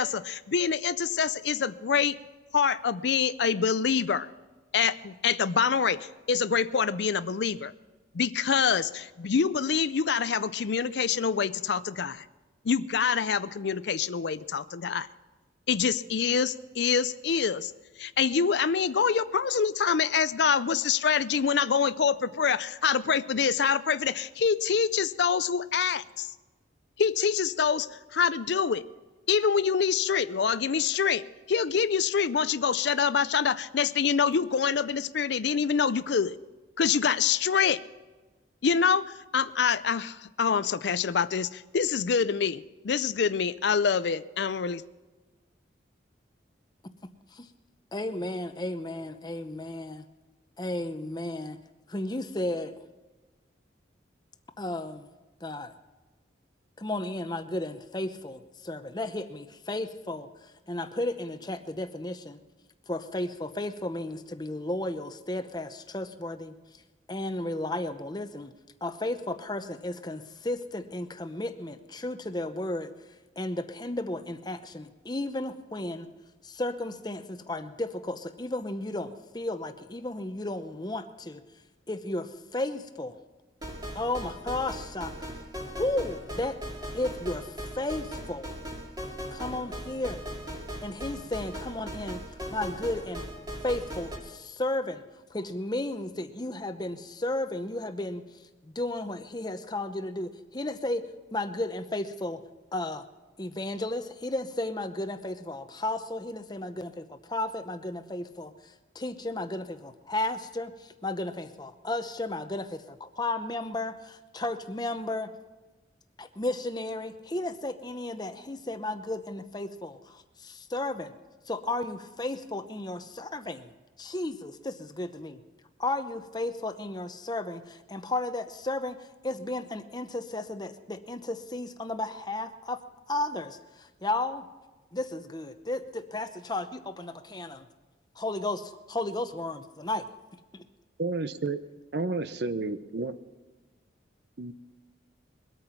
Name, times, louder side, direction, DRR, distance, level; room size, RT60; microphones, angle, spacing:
voice 1, 0.0-2.2 2.5-4.3 4.7-7.7 8.1-12.2 12.6-15.1 15.7-17.7 18.0-26.3 27.0-27.9 28.1-28.8 29.3-36.4 36.8-37.8 38.6-44.8, left 6 dB, 65° left, 16 dB, 0.5 m, -26 dB
voice 2, 47.0-47.5 47.9-50.0 50.6-51.6 51.9-52.8 54.6-55.1 55.4-55.7 56.8-62.4 62.9-66.8 67.1-68.5 68.8-72.9 73.4-76.1 76.4-81.4 81.9-83.2 83.9-85.3 85.8-86.6 86.9-88.5 89.3-90.2 90.8-92.2 92.5-93.3 93.6-95.0 95.3-102.4 102.7-103.0 103.4-115.3 116.2-121.1 121.5-123.7 124.0-125.4 125.8-132.8 133.1-134.5 134.9-137.7 138.2-140.1 140.5-140.6, left 2 dB, 20° left, 9 dB, 0.8 m, -34 dB
sound 1, 83.6-94.2, equal, 20° right, 2.1 m, -39 dB
voice 3, 141.0-141.6 141.9-143.1 144.4-144.5, right 3 dB, 60° right, 12 dB, 0.7 m, -31 dB
22.0 x 8.8 x 5.8 m, 1.2 s
head